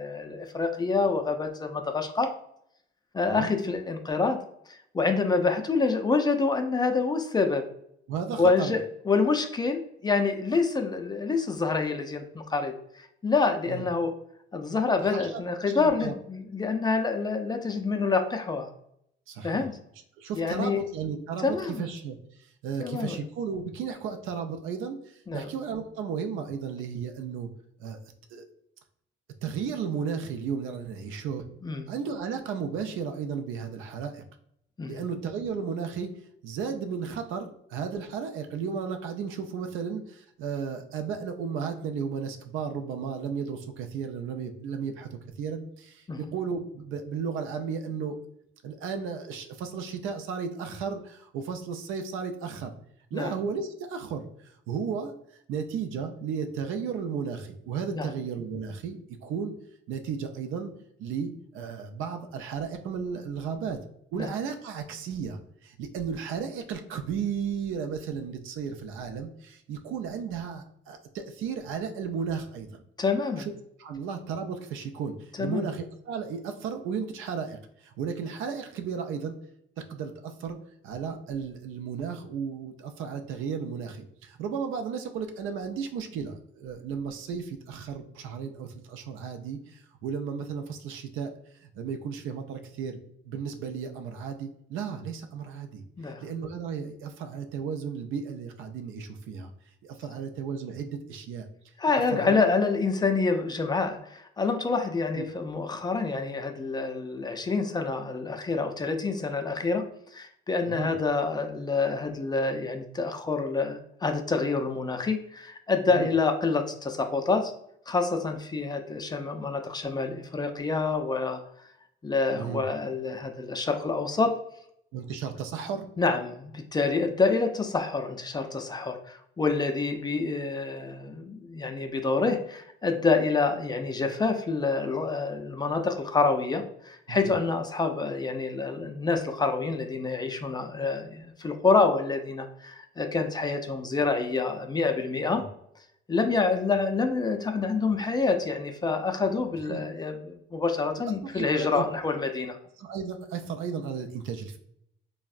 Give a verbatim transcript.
الإفريقية وغابات مدغشقر، آه، أخذ في الانقراض. وعندما بحثوا لج- وجدوا أن هذا هو السبب. وهذا خطر. وج... والمشكل يعني ليس ال- ليس الزهرة هي التي تنقرض، لا، مم. لأنه الزهرة بدأت الحشرة الانقضاض ل- الحشرة لأنها لا, لا, لا تجد من يلقحها. صحيح. فهمت؟ ش شوف الترابط، يعني يعني الترابط تماما كيفاش آآ كيفاش تماما. يكون، وكي نحكوا على الترابط أيضًا، نعم. نحكيو على نقطة مهمة أيضًا اللي هي إنه آآ الت التغيير المناخي اليوم اللي رانا نعيشوه أمم. عنده علاقة مباشرة أيضًا بهذه الحرائق، لأنه أمم. التغير المناخي زاد من خطر هذه الحرائق. اليوم رانا قاعدين نشوفوا مثلًا آآ آبائنا وأمهاتنا اللي هُم ناس كبار ربما لم يدرسوا كثيرًا، لم ي لم يبحثوا كثيرًا، أمم. يقولوا ب باللغة العامية إنه الآن ش فصل الشتاء صار يتأخر وفصل الصيف صار يتأخر. لا، نعم. هو ليس تأخر، هو نتيجة للتغير المناخي، وهذا نعم. التغير المناخي يكون نتيجة أيضًا لبعض الحرائق من الغابات، نعم. والعلاقة عكسية، لأن الحرائق الكبيرة مثلًا اللي تصير في العالم يكون عندها أ تأثير على المناخ أيضًا. تماما. شوف سبحان الله الترابط كيفاش يكون، تماما. المناخ يأثر يأثر وينتج حرائق، ولكن الحرائق الكبيرة أيضًا تقدر تأثر على ال المناخ وتأثر على التغيير المناخي. ربما بعض الناس يقول لك أنا ما عنديش مشكلة آآ لمّا الصيف يتأخر بشهرين أو ثلاثة أشهر عادي، ولمّا مثلًا فصل الشتاء ما يكونش فيه مطر كثير بالنسبة ليّا أمر عادي. لا، ليس أمر عادي، نعم. لأنه هذا راه يأثر على توازن البيئة اللي قاعدين نعيشوا فيها، يأثر على توازن عدة أشياء، آه، يأثر على على على الإنسانية جمعاء. ألم تلاحظ يعني ف مؤخرًا يعني هذه ال العشرين سنة الأخيرة أو ثلاثين سنة الأخيرة بأن اهم، هذا ال هذا ال يعني التأخر ال هذا التغير المناخي أدى اهم، إلى قلة التساقطات، خاصةً في هذا شم مناطق شمال إفريقيا و ل اهم. وال هذا الشرق الأوسط. وانتشار تصحُّر. نعم، بالتالي أدى إلى التصحُّر، انتشار التصحُّر، والذي ب آآ يعني بدوره أدى إلى يعني جفاف ال ال المناطق القروية، حيث اهم، أن أصحاب يعني ال ال الناس القرويين الذين يعيشون آآ في القرى والذين آآ كانت حياتهم زراعية مئة بالمئة اهم. لم يع لا لم تعد عندهم حياة يعني، فأخذوا بال صحيح. آآ مباشرةً وأثّر في أيضًا على الهجرة نحو المدينة. أثّر أيضًا أثّر أيضًا على الإنتاج الف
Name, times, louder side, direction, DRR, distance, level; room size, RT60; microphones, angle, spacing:
voice 1, 0.0-2.3 3.1-4.4 4.7-7.7 8.4-14.2 14.5-18.7 19.4-19.8 20.3-20.8 21.4-21.8 22.8-23.2 25.3-25.5 31.6-31.9 34.8-35.0 46.1-46.2 53.1-53.3 57.9-58.1 64.2-64.3 73.0-73.5 75.4-75.7 96.0-96.2 101.8-117.5 117.9-121.4 122.0-124.4 126.0-145.5 146.1-152.6, left 4 dB, 20° left, 6 dB, 0.3 m, -27 dB
voice 2, 8.1-8.7 13.7-13.9 15.0-16.1 19.3-19.6 20.2-27.5 27.8-28.0 28.3-28.5 29.4-31.4 31.9-34.2 34.9-48.2 48.6-52.8 53.1-55.1 55.5-59.5 59.9-60.7 61.0-63.8 64.1-72.8 73.8-79.3 79.8-80.6 80.8-91.3 91.6-99.5 99.8-101.5 102.1-102.4 105.1-105.2 110.7-110.9 115.9-116.1 122.3-122.6 124.9-125.9 137.1-137.3 145.4-145.5 149.7-149.8 151.0-151.8 152.8-154.6, right 6 dB, 85° right, 6 dB, 0.4 m, -34 dB
3.4 x 2.0 x 2.4 m, 0.72 s
cardioid pair, 90°, 20 cm